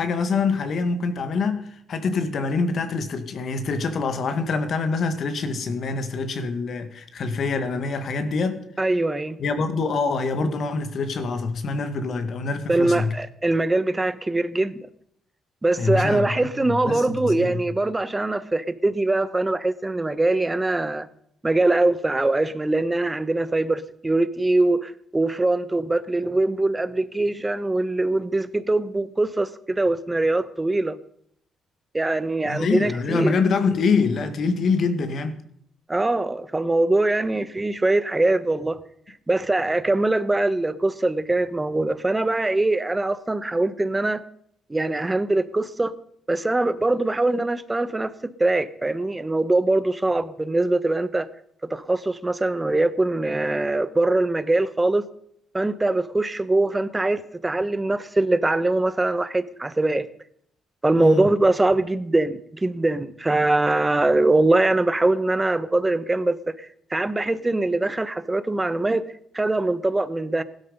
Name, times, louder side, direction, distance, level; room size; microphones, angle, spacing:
voice 1, 0.0-8.7 9.4-13.2 15.8-17.6 32.4-35.4 61.0-61.2, left 4 dB, 60° left, 1.9 m, -25 dB
voice 2, 8.8-9.4 12.7-14.8 15.6-21.1 21.4-31.0 31.9-33.3 35.9-38.8 39.3-44.2 44.7-45.9 46.3-51.3 51.7-55.0 55.5-60.1 60.8-69.0 69.3-70.4, right 2 dB, 15° right, 1.1 m, -22 dB
16.0 x 12.5 x 5.4 m
cardioid pair, 90°, 0 cm